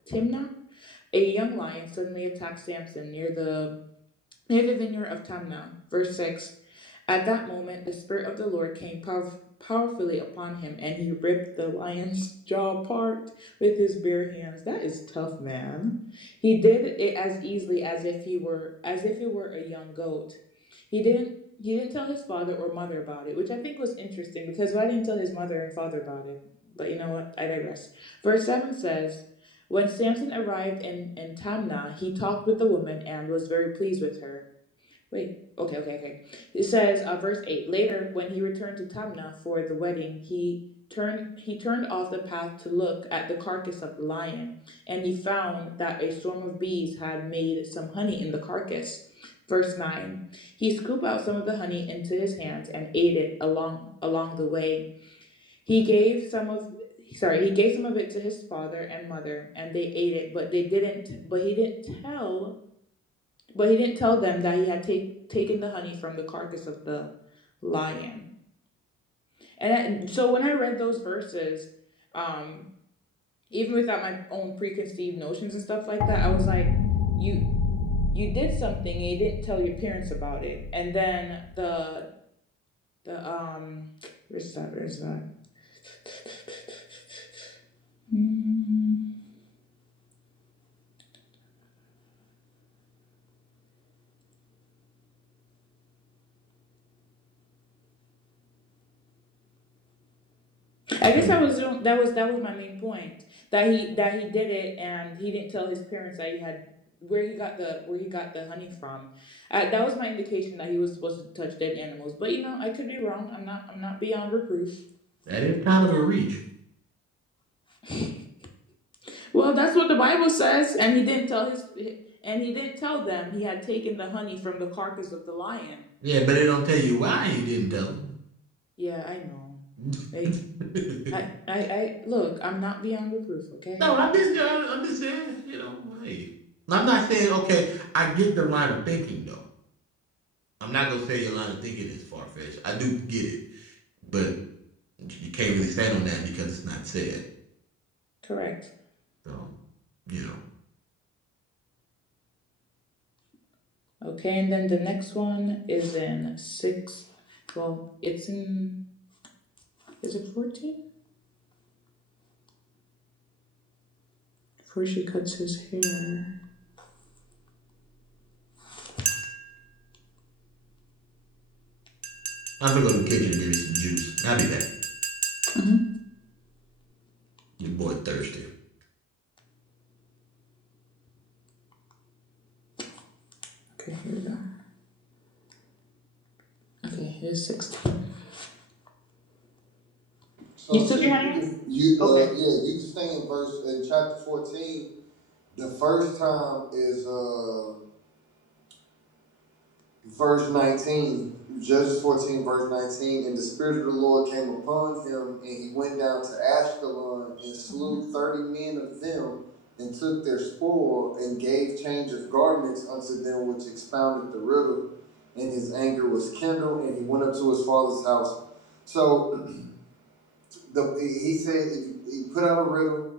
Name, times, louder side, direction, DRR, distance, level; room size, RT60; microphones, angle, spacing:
voice 1, 0.1-0.5 0.8-3.8 4.5-9.3 9.6-20.2 20.7-21.3 21.6-26.4 26.8-29.2 29.7-34.4 35.1-35.3 35.6-40.6 40.9-55.2 55.7-62.5 63.5-65.0 65.3-67.1 67.6-68.3 69.4-71.6 72.1-72.6 73.5-76.6 77.2-77.4 78.1-82.0 83.1-83.9 84.3-85.2 85.8-87.6 88.1-89.0 100.9-106.6 107.0-114.8 117.8-118.2 119.0-121.9 122.2-125.9 128.8-129.6 130.1-130.3 131.1-133.9 148.2-148.5 154.0-157.0 157.3-158.8 160.0-160.8 164.7-166.3 168.6-169.2 175.5-175.8 182.8-182.9 183.8-184.5 186.8-188.5 190.7-191.4 192.0-192.3 207.7-207.9, left 1 dB, 15° left, 2 dB, 0.6 m, -28 dB
sound 1, 76.0-81.7, left 4 dB, 80° left, 0.5 m, -27 dB
voice 2, 115.3-116.4 126.0-128.1 129.8-130.0 130.2-130.4 130.7-131.1 133.8-136.2 136.7-139.4 140.6-143.7 144.0-144.3 145.0-147.2 149.3-149.5 150.1-150.3 172.6-174.6 177.6-178.5, right 3 dB, 55° right, 2 dB, 1.1 m, -25 dB
sound 2, 165.8-166.3 169.1-169.6 172.0-175.9, right 5 dB, 25° right, 0.6 m, -32 dB
voice 3, 190.6-194.9 195.5-197.8 200.0-209.3 209.8-214.8 215.3-218.3 218.9-219.7 220.7-223.0, right 4 dB, 80° right, -3 dB, 1.5 m, -26 dB
3.9 x 2.4 x 4.1 m, 0.70 s
cardioid pair, 90°, 30 cm